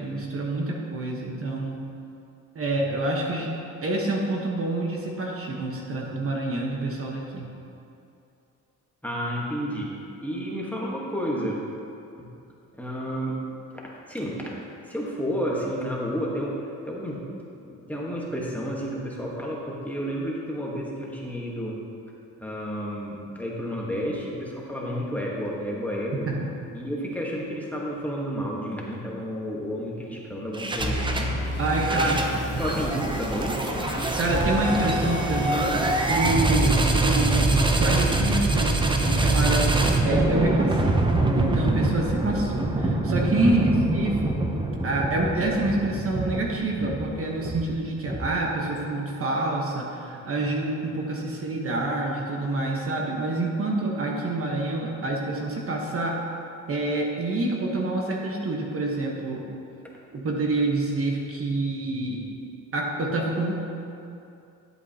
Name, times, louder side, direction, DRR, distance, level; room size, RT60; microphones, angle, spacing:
voice 1, 0.0-1.8 2.5-3.5 3.8-7.5 31.6-32.2 34.1-37.5 37.8-39.7 40.0-41.1 41.4-44.3 44.8-56.1 56.7-59.4 60.1-62.2 62.7-63.5, right 2 dB, 45° right, -1 dB, 1.2 m, -27 dB
voice 2, 9.0-9.9 10.2-11.6 12.7-13.3 13.7-13.8 14.1-14.4 14.9-16.5 16.8-17.2 17.6-21.8 22.4-26.3 26.7-31.3 31.9-32.1 32.6-33.6 43.4-43.7, equal, 5° left, -4 dB, 1.3 m, -31 dB
sound 1, 30.5-31.3 31.7-48.6, right 2 dB, 15° right, 0.7 m, -24 dB
sound 2, 30.8-36.9, left 1 dB, 35° left, 1.4 m, -32 dB
10.5 x 8.2 x 2.9 m, 2.7 s
cardioid pair, 115°, 32 cm